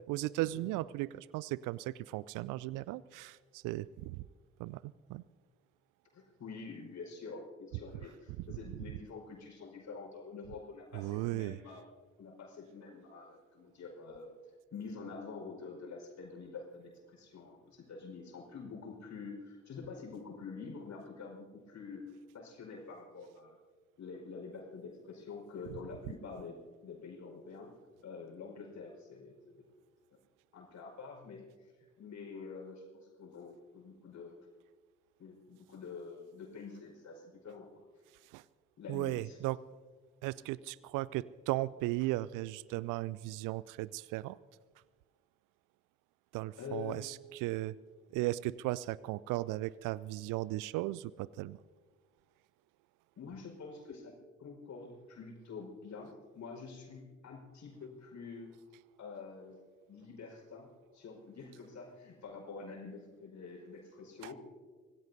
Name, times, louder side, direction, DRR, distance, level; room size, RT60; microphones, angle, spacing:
voice 1, 0.0-4.2 4.6-5.2 10.9-11.6 38.3-38.4 38.9-39.6 40.2-44.4 46.3-47.7 48.1-51.6 64.2-64.3, right 18 dB, 60° right, 21 dB, 0.5 m, -36 dB
voice 2, 6.1-11.8 12.2-14.3 14.7-22.0 22.3-23.6 24.0-26.6 26.8-27.7 28.0-29.7 30.5-31.7 32.0-34.4 35.2-37.9 38.8-39.4 46.6-47.0 53.2-54.1 54.4-58.6 59.0-59.6 59.9-64.3, left 4 dB, 50° left, 0 dB, 5.0 m, -47 dB
25.0 x 17.5 x 2.8 m, 1.5 s
figure-of-eight pair, 40°, 36 cm